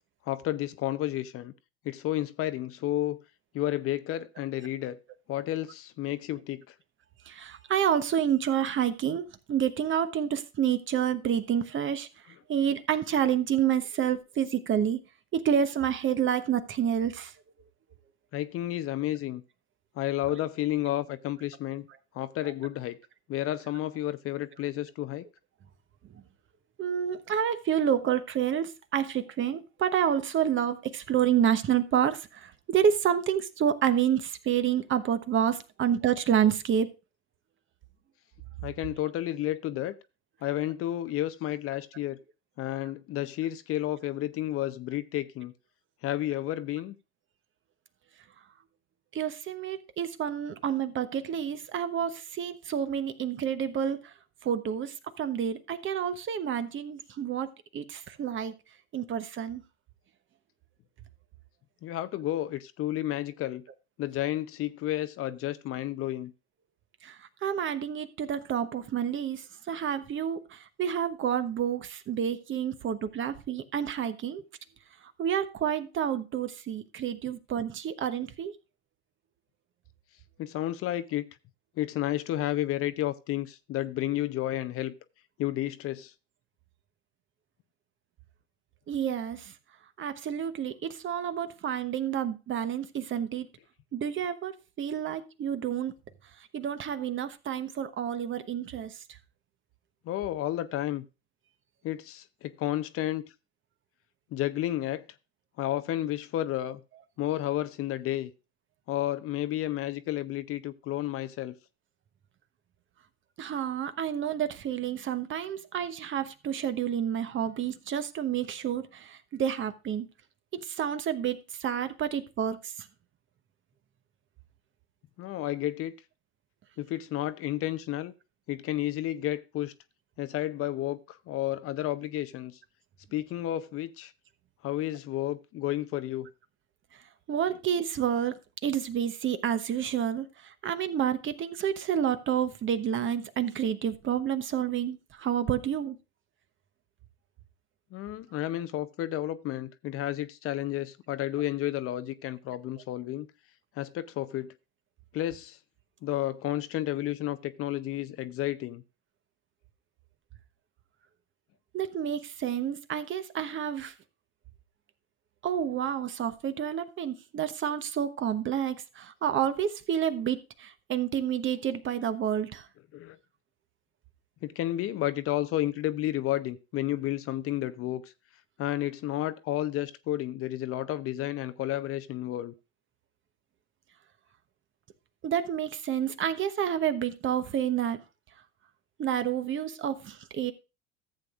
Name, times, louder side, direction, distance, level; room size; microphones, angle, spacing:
voice 1, 0.3-1.5 1.8-3.2 3.5-5.0 5.3-6.7 18.3-19.4 20.0-21.9 22.1-23.0 23.3-25.2 38.6-40.0 40.4-42.2 42.6-45.5 46.0-46.9 61.8-63.6 64.0-66.3 80.4-81.3 81.8-84.9 85.4-86.1 93.1-93.3 100.1-101.0 101.8-103.2 104.3-105.0 105.6-106.8 107.2-108.3 108.9-111.5 125.2-125.9 126.8-128.1 128.5-129.7 130.2-132.6 133.1-134.1 134.6-136.3 147.9-153.3 153.8-154.5 155.1-155.6 156.0-158.8 172.9-173.2 174.4-178.0 178.6-182.5, left 14 dB, 45° left, 0.7 m, -31 dB
voice 2, 7.2-9.2 9.5-12.1 12.5-15.0 15.3-17.3 26.8-36.9 49.1-54.1 54.4-58.5 58.9-59.6 67.0-74.4 75.2-78.5 88.9-89.5 90.0-93.5 93.9-95.9 96.5-98.9 113.4-120.1 120.5-122.7 137.3-140.3 140.6-146.0 161.7-163.9 165.4-172.6 185.2-188.0 189.0-190.5, right 9 dB, 35° right, 1.0 m, -29 dB
14.0 x 7.7 x 2.4 m
hypercardioid pair, 80°, 33 cm